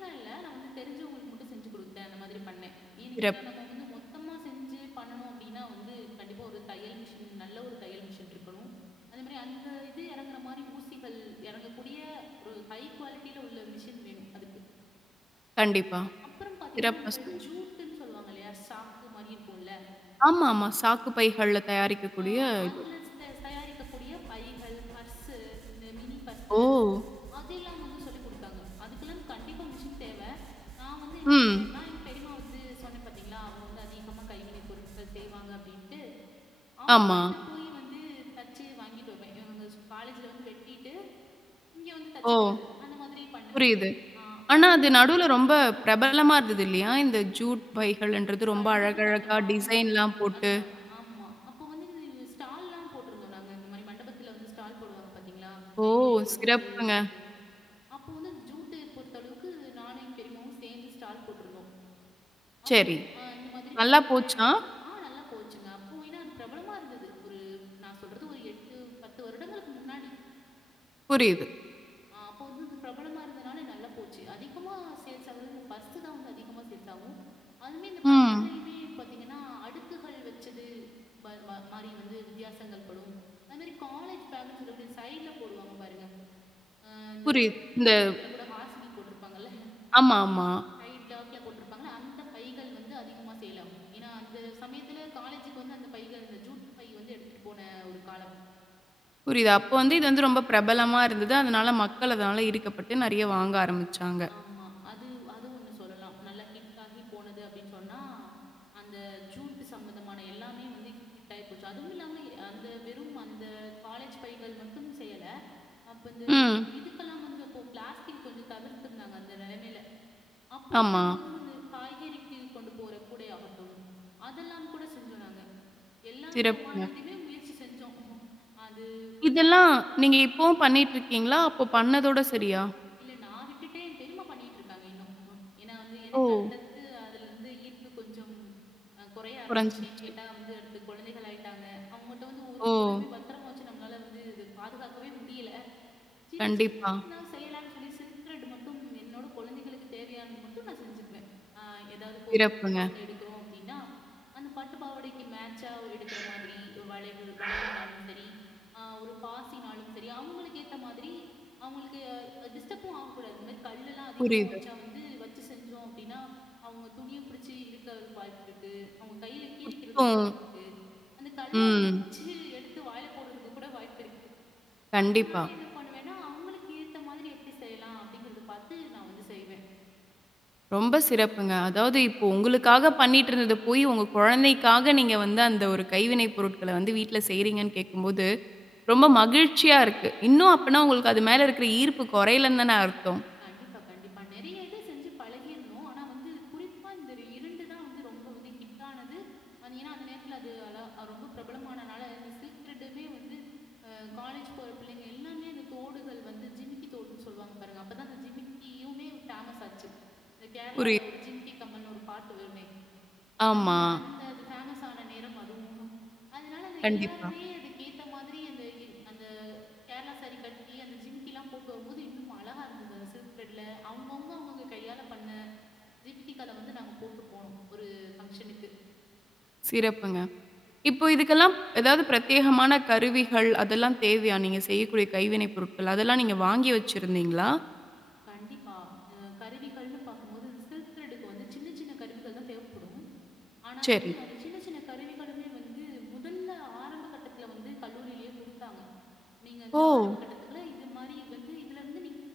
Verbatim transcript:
இல்ல நான் வந்து தெரிஞ்சவங்களுக்கு மட்டும் செஞ்சு குடுத்தேன். அந்த மாதிரி பண்ணேன். ஏன்னு கேட்டா சிறப்பு. நம்ம வந்து மொத்தமா செஞ்சு பண்ணணும் அப்டின்னா வந்து கண்டிப்பா ஒரு தையல் மிஷின் நல்ல ஒரு தையல் மிஷின் இருக்கணும். அதே மாரி அந்த இது இறங்குற மாரி ஊசிகள் இறங்கக்கூடிய ஒரு ஹை குவாலிட்டில உள்ள மிஷின் வேணும் அதுக்கு. கண்டிப்பா. அப்புறம் பார்த்தீங்கன்னா, சிறப்பா இந்த சொன்னீங்க. ஜூட்டுன்னு சொல்லுவாங்க இல்லையா? சாக்கு மாரி இருக்கும்ல. ஆமாமா. சாக்கு பைகள்ல ஆ தயாரிக்கக்கூடிய இது. அதுல த தயாரிக்கக்கூடிய பைகள், பர்ஸு, இந்த மினி பர்ஸு ஓ! அதெல்லாம் வந்து சொல்லிக் குடுத்தாங்க. அதுக்கெல்லாம் கண்டிப்பா மிஷின் தேவ. நான் வந்து என்ன ம். பண்ணேன்னா, எங்க பெரியம்மா வந்து சொன்னேன் பார்த்தீங்களா, அவங்க வந்து அதிகமா கைவினை பொருட்கள் செய்வாங்க அப்டின்ட்டு. ஆமா. அவங்கள்ட்ட போய் வந்து தச்சு வாங்கிட்டு வருவேன். இவங்க ஸ் காலேஜ்ல வந்து வெட்டிட்டு, இங்க வந்து ஓ! தச்சுக்கிறது. அந்த மாதிரி பண்ணுவேன். புரியுது. ஆ ஆனா, அது அதுக்கப்புறம் நடுவுல ரொம்ப பிரபலமா இருந்தது இல்லையா? இந்த ஜூட் பைகள்ன்றது ரொம்ப கண்டிப்பா, அழகழகா கண்டிப்பா. ஆமா. டிசைன்லாம் போட்டு. அதுதான். ஆமா. அப்போ வந்து இந்த ஸ்டால்லாம் போட்டிருந்தோம் நாங்க. இந்த மாரி மண்டபத்துல வந்து ஸ்டால் போடுவாங்க பார்த்தீங்களா? ஓ! கைவினை பொருட்கள் சிறப்புங்க. அப்டின்ட்டு. அப்போ வந்து ஜூட்டு பொறுத்தளவுக்கு நானும் எங்க பெரியம்மாவும் சேர்ந்து ஸ்டால் போட்டிருந்தோம். அப்போ சரி. அ இந்த மாதிரி நல்லா பைகள் போச்சா? ஆ நல்லா போச்சுங்க. அப்போ ஏன்னா அது பிரபலமா இருந்தது. ஒரு நான் சொல்றது ஒரு எட்டு, பத்து வருடங்களுக்கு முன்னாடி. புரியுது. ஆ அப்போ வந்து இது பிரபலமா இருந்தனால நல்லா போச்சு. அதிகமா சேல்ஸ் ஆகுறது இந்த பர்ஸு தான் வந்து அதிகமா சேல்ஸ் ஆகும். அதுவுமே இந்த ம். பர்ஸ்லயுமே பார்த்தீங்கன்னா, அடுக்குகள் வச்சது ப ம மாரி வந்து வித்தியாசங்கள் படும். அதுமாரி காலேஜ் பேக்குன்னு சொல்லக்கூடிய சைட்ல போடுவாங்க பாருங்க. அ இந்த புரியுது. இந்த புத்தகத்துல கூட ஹாசினி போட்டிருப்பாங்கல்ல. ஆமா, ஆமா. சைட் லாக்ல போட்டிருப்பாங்கல்ல, அந்த பைகள் வந்து அதிகமா சேல் ஆகும். ஏன்னா, அந்த சமயத்துல காலேஜுக்கு வந்து அந்த பைகள் இந்த ஜூட் பை வந்து எடுத்துட்டு போன ஒரு காலம். புரியுது. அப்போ வந்து இது வந்து ரொம்ப பிரபலமா இருந்தது. அதனால மக்கள் அதனால ஈர்க்கப்பட்டு நெறைய வாங்க ஆரம்பிச்சாங்க. ஆமா. அது அது ஒண்ணு சொல்லலாம். நல்லா ஹிட் ஆகி போனது அப்படின்னு சொன்னா, அந்த ஜூட் சம்மந்தமான எல்லாமே வந்து ஹிட் ஆயி போச்சு. அதுவும் இல்லாம அந்த வெறும் அந்த காலேஜ் பைகள் மட்டும் செய்யல. அப்ப இந்த ம். இதுக்கெல்லாம் வந்து இப்போ பிளாஸ்டிக் கொஞ்சம் தவிர்த்திருந்தாங்க அந்த நிலைமையில. அப்போ ஆமா. இருக்கும்போது இந்த காய்கறிக்கு கொண்டு போற கூடை ஆகட்டும், அதெல்லாம் கூட செஞ்சோம் நாங்க. எல்லா சிறப்புங்க. விதமானதையுமே முயற்சி செஞ்சோம். அது கொஞ்சம் இதெல்லாம் நீங்க இப்பவும் பண்ணிட்டு இருக்கீங்களா? அப்போ பண்ணதோட சரியா? இல்ல நான் விட்டுட்டேன். என் பெரியம்மா பண்ணிட்டு இருக்காங்க இன்னும். ஏன்னா வந்து ஓ! எனக்கு அடுத்தடுத்து அதுலருந்து ஈர்ப்பு கொஞ்சம் அ குறைய ஆரம்பிச்சுச்சு. ஏன்னு குறைஞ்சிருச்சு. கேட்டா வந்து அடுத்து குழந்தைகள் ஆயிட்டாங்க. அவங்ககிட்ட வந்து ஒரு ஓ! பொருளுமே பத்திரமா வச்சு நம்மளால வந்து இது பாதுகாக்கவே முடியல. சின்ன கண்டிப்பா. சின்னதா செய்யலாம்னு சொல்லி சில்க் த்ரெட் மட்டும் என்னோட குழந்தைகளுக்கு தேவையானது மட்டும் நான் செஞ்சுக்குவேன். ஆ ஏதாவது இப்போ ஒரு சிறப்புங்க. ஃபங்ஷன் எடுக்கிறோம் அப்டின்னா, அந்த பட்டு பாவாடைக்கு மேட்சா எடுக்கிற மாதிரி வளைவு வளையல்னாலும் சரி, ஆ ஒரு பாசினாலும் சரி, அவங்களுக்கு ஏத்த மாதிரி அவங்களுக்கு டிஸ்டர்பும் ஆகக்கூடாது. இந்த மாரி கல்லெல்லாம் அதிகமா புரியுது. வச்சா வந்து வச்சு செஞ்சோம் அப்டின்னா, அவங்க துணிய பிடிச்சு இழுக்கறதுக்கு வாய்ப்பு இருக்கு. அவங்க கையில கீறிக்கிறதுக்கு குத்தும். வாய்ப்பு இருக்கு. அந்த கல்ல ம். பிச்சு எடுத்து வாயில போடுறதுக்கு கூட வாய்ப்பு இருக்கு. அதனால கண்டிப்பா. என்ன பண்ணுவேன்னா, அவங்களுக்கு ஏத்த மாதிரி எப்படி செய்யலாம் அப்படிங்கிறத பார்த்து நான் வந்து செய்வேன். ரொம்ப சிறப்புங்க. அதாவது இப்போ உங்களுக்காக பண்ணிட்டு இருந்தது போய், உங்க குழந்தைக்காக நீங்க வந்து அந்த ஒரு கைவினை பொருட்கள வந்து வீட்ல செய்றீங்கன்னு கேட்கும்போது, ரொம்ப மகிழ்ச்சியா இருக்கு. இன்னும் அப்பன்னா உங்களுக்கு அது மேல இருக்கிற ஈர்ப்பு குறையலன்னு தானே அர்த்தம். கண்டிப்பா, கண்டிப்பா. நெறைய இது செஞ்சு பழகியிருந்தோம். ஆனா வந்து குறிப்பா இந்த இரண்டு தான் வந்து ரொம்ப வந்து ஹிட் ஆனது. அது ஏன்னா அந்த நேரத்துல அது அல ரொம்ப பிரபலமானனால, இந்த சில்க் த்ரெட்டுமே வந்து அ காலேஜ் போற பிள்ளைங்க எல்லாமே அந்த தோடுகள் வந்து ஜிமிக்கி தோடுன்னு சொல்லுவாங்க பாருங்க. அப்பதான் அந்த ஜிமிக்கியுமே ஃபேமஸ் ஆச்சு. இந்த கேரளால புரியுது. ஒரு ஜிமிக்கி கம்மல்னு ஒரு பாட்டு வருமே. அந்த ஆமா. அந்த அது ஃபேமஸ் ஆன நேரம் அதுவும். அதனால அந்த கண்டிப்பா. எல்லாருமே அதுக்கேத்த மாதிரி அந்த இ அந்த கேரளா சாரி கட்டி, அந்த ஜிமிக்கிலாம் போட்டு வரும்போது இன்னும் அழகா இருந்தது. அந்த சில்க் த்ரெட்ல அவங்கவங்க அவங்க கையால பண்ண ஜிமிக்கிகள வந்து நாங்க போட்டு போனோம். ஒரு ஃபங்ஷனுக்கு. சிறப்புங்க. இப்போ இதுக்கெல்லாம் ஏதாவது பிரத்யேகமான கருவிகள் அதெல்லாம் தேவையா? நீங்க செய்யக்கூடிய கைவினை பொருட்கள். அதெல்லாம் நீங்க வாங்கி வச்சிருந்தீங்களா? கண்டிப்பா. அ கருவிகள்னு பார்க்கும்போது, இந்த சில்க் த்ரெட்டுக்கு வந்து சின்ன சின்ன கருவிகள் தான் தேவைப்படும். ஆனா சரி. வந்து அந்த சின்ன சின்ன கருவிகளுமே வந்து முதல்ல ஆரம்ப கட்டத்தில வந்து கல்லூரியிலேயே குடுத்தாங்க. நீங்க இந்த ஓ! ஆரம்ப கட்டத்துல இது மாரி வந்து இதுல வந்து நீங்க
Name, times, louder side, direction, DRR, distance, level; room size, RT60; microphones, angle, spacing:
voice 1, 0.0-8.7 9.1-14.5 16.2-19.9 22.2-26.7 27.3-30.4 30.8-36.1 36.8-41.1 41.7-43.7 44.1-45.0 48.5-50.0 50.3-57.2 57.9-61.6 62.6-64.4 64.8-70.1 72.1-77.2 77.6-80.9 81.2-83.1 83.5-86.1 86.8-89.7 90.8-98.3 104.3-108.3 108.7-115.4 115.8-116.4 116.7-119.8 120.5-123.8 124.2-125.5 126.0-128.2 128.6-129.1 133.0-138.5 139.0-145.6 146.3-146.7 147.0-151.2 151.5-153.9 154.3-158.3 158.7-161.2 161.6-166.3 166.6-170.3 170.5-170.8 171.2-174.1 174.9-179.6 193.4-199.3 199.6-203.4 203.8-209.9 210.4-212.7 213.5-215.9 216.3-225.5 226.0-228.7 238.2-243.1 243.6-248.8 249.4-252.1, left 3 dB, 50° left, 2 dB, 3.2 m, -45 dB
voice 2, 15.6-16.1 16.8-17.4 20.2-22.7 26.5-27.0 31.3-31.7 36.9-37.3 42.2-42.6 43.5-43.9 44.5-50.6 55.8-57.1 62.7-63.0 63.8-64.6 71.1-71.5 78.0-78.5 87.3-88.1 89.9-90.6 99.3-104.3 116.3-116.7 120.7-121.2 126.4-126.9 129.2-132.7 136.1-136.5 139.5-139.7 142.6-143.0 146.4-147.0 152.3-152.9 164.2-164.5 170.0-170.3 171.5-172.0 174.9-175.5 180.7-188.4 188.9-193.2 210.8-211.0 213.4-214.0 216.8-217.3 229.7-230.3 230.8-237.6 243.8-244.1 249.7-250.2, equal, ahead, 16 dB, 0.5 m, -23 dB
sound 1, 23.2-35.3, right 7 dB, 75° right, 3.2 m, -48 dB
Breathing, 156.1-156.7 157.4-158.0, right 3 dB, 30° right, 0.7 m, -38 dB
23.5 x 17.0 x 6.7 m, 2.3 s
cardioid pair, 90°, 0 cm